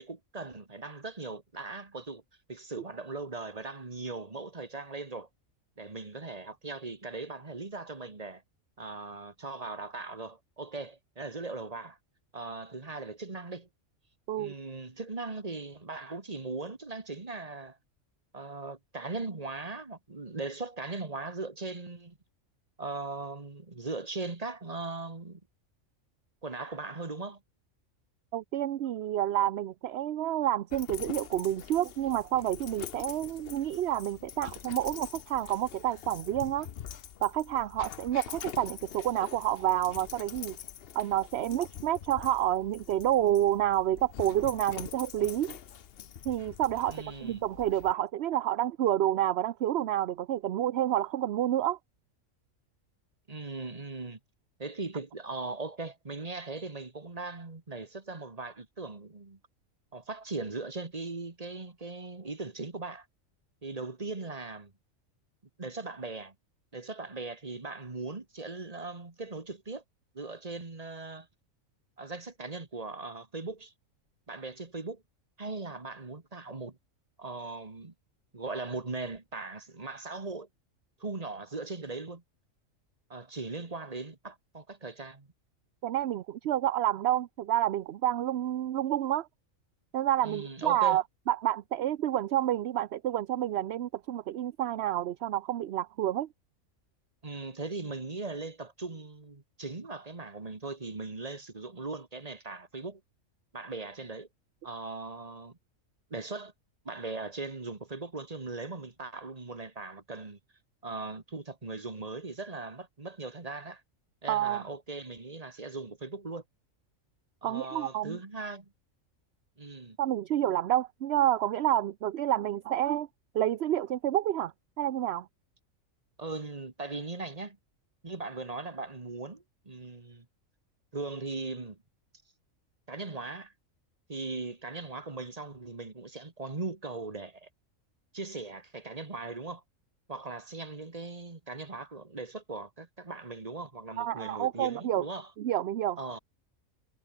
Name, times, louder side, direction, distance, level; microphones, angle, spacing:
voice 1, 0.0-2.2 2.5-5.3 5.8-8.4 8.8-12.0 12.3-13.7 14.4-17.8 18.3-22.2 22.8-25.4 26.4-27.4 46.9-47.4 53.3-54.2 54.6-59.4 59.9-63.1 63.6-64.7 65.6-66.3 66.7-69.8 70.1-71.3 72.0-73.7 74.3-75.0 75.4-76.8 77.2-77.9 78.3-80.5 81.0-82.2 83.1-85.3 90.2-91.0 97.2-103.0 103.5-104.3 104.6-105.6 106.1-106.5 106.9-110.4 110.8-113.8 114.2-116.4 117.4-118.7 119.6-120.0 126.2-127.6 128.0-130.3 130.9-131.8 132.9-133.5 134.1-137.5 138.1-139.6 140.1-145.3 146.0-146.2, right 3 dB, 30° right, 2.0 m, -39 dB
voice 2, 28.3-36.7 37.2-40.6 40.9-45.6 46.2-51.8 85.8-89.3 89.9-96.3 114.3-114.6 117.4-118.2 120.0-123.1 123.3-125.3 144.0-145.0 145.4-146.0, right 12 dB, 60° right, 0.8 m, -29 dB
Dog, 30.7-47.9, left 9 dB, 55° left, 0.9 m, -45 dB
omnidirectional pair, 1.4 m